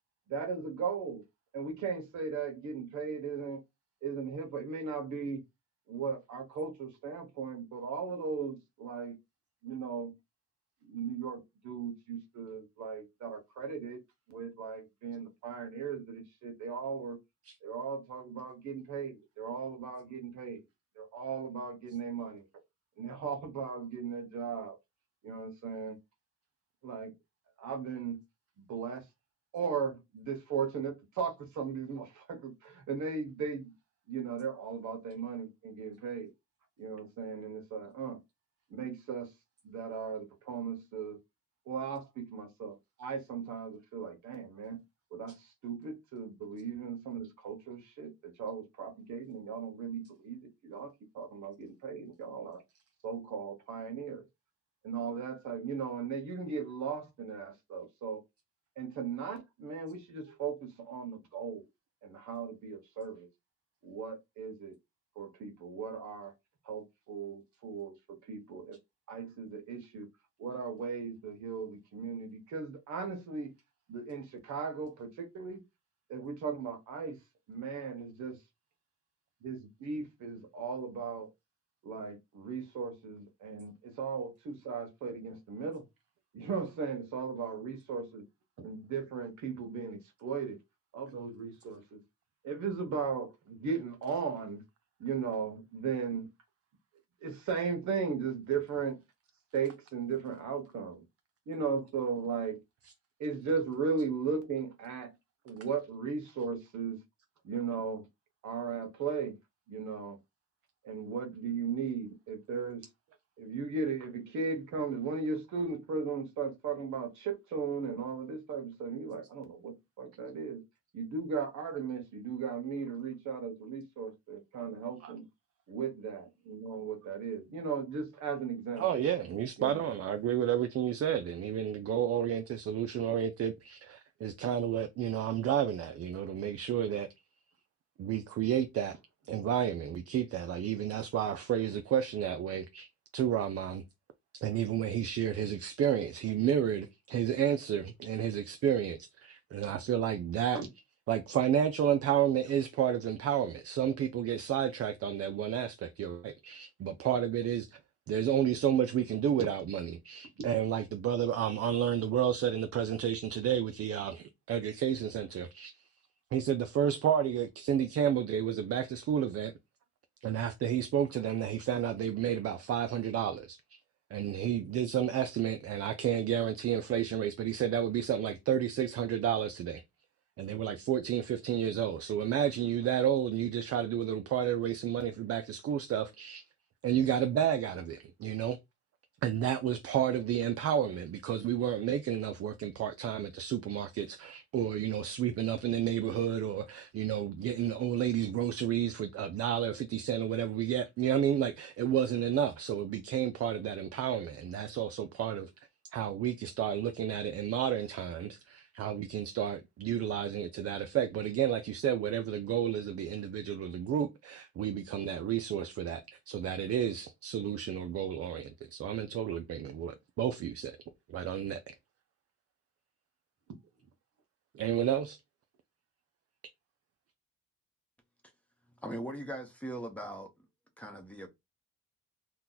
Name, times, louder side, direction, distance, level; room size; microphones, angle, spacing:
voice 1, 0.3-1.2 1.5-3.6 4.0-5.4 5.9-9.2 9.6-10.2 10.8-14.0 14.3-17.2 17.6-20.6 21.0-22.4 23.0-24.8 25.2-26.0 26.8-27.1 27.6-28.2 28.6-29.0 29.5-33.7 34.1-36.3 36.8-38.2 38.7-39.3 39.6-41.2 41.7-44.8 45.1-52.6 53.0-54.2 54.8-58.2 58.8-61.7 62.0-63.3 63.8-64.8 65.2-66.3 66.6-68.8 69.1-70.1 70.4-73.5 73.9-75.6 76.1-77.2 77.5-78.4 79.4-81.3 81.8-85.8 86.3-88.3 88.6-90.6 90.9-92.0 92.4-94.6 95.0-96.3 97.2-99.0 99.5-101.0 101.5-102.6 103.2-105.1 105.4-107.0 107.4-108.1 108.4-109.4 109.7-110.2 110.8-112.9 113.4-120.6 120.9-125.3 125.7-128.8 129.6-129.9 132.9-133.0 150.5-150.7, right 6 dB, 70° right, 1.0 m, -37 dB
voice 2, 128.8-137.1 138.0-139.0 139.3-142.9 143.1-143.8 144.3-150.6 151.1-157.8 158.1-165.7 166.3-169.5 170.2-173.8 174.1-179.8 180.4-186.4 186.8-188.6 189.2-205.5 205.9-220.8 221.1-221.7 224.5-225.2, right 10 dB, 50° right, 0.4 m, -31 dB
voice 3, 228.8-230.3 230.8-231.3, right 1 dB, 5° left, 0.9 m, -40 dB
2.8 x 2.3 x 3.8 m
cardioid pair, 90°, 30 cm